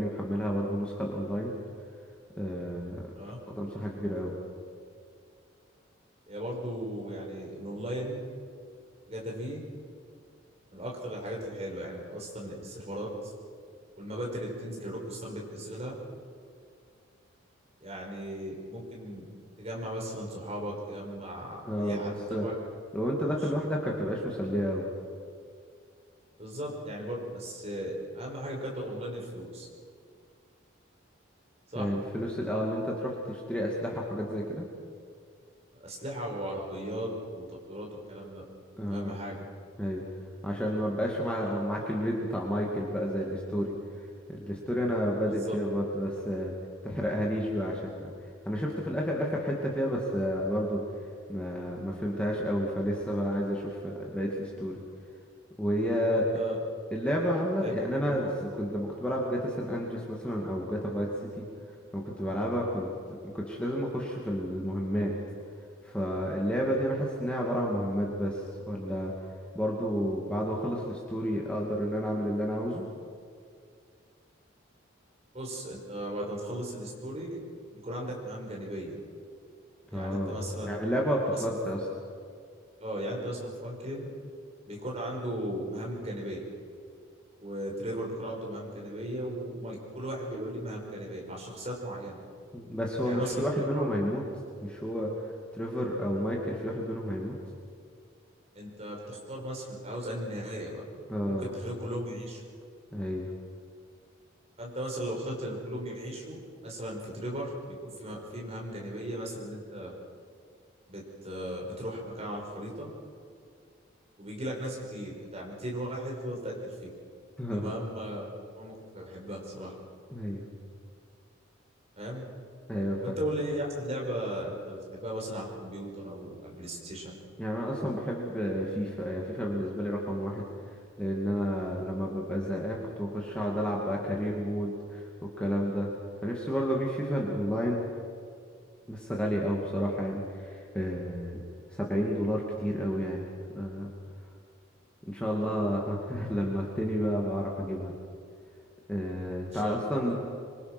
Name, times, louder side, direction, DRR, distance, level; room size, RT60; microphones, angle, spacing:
voice 1, 0.0-1.5 2.4-3.1 3.6-4.4 21.7-22.0 22.3-22.5 22.9-24.9 31.8-34.7 38.8-39.2 39.8-40.0 40.4-46.6 46.8-48.1 48.5-50.8 51.3-54.8 55.6-56.3 56.9-61.5 61.9-62.9 63.3-65.1 65.8-69.1 69.5-72.8 79.9-80.4 80.6-81.9 92.5-94.2 94.6-95.1 95.5-97.4 101.1-101.5 102.9-103.3 117.4-117.7 120.1-120.4 122.7-123.2 127.4-130.5 131.0-135.1 135.4-135.9 136.2-137.8 138.9-141.4 141.7-143.3 143.5-143.9 145.1-147.9 148.9-150.1, equal, 5° left, -3 dB, 2.4 m, -31 dB
voice 2, 6.3-8.3 9.1-9.6 10.7-13.1 14.0-15.9 17.8-19.3 19.6-22.5 23.4-23.5 26.4-29.7 31.7-31.9 35.8-38.4 38.9-39.4 45.3-45.5 56.1-56.6 57.6-58.2 75.3-77.4 77.7-78.9 79.9-80.8 81.3-81.5 82.8-84.1 84.7-86.4 87.4-92.2 93.0-93.9 98.5-100.8 101.2-102.4 104.6-109.9 110.9-112.9 114.2-116.9 117.5-118.3 118.5-119.7 122.0-122.2 123.0-127.1 145.3-145.6 149.5-150.1, equal, 30° right, -1 dB, 5.5 m, -37 dB
25.5 x 23.5 x 6.2 m, 2.2 s
head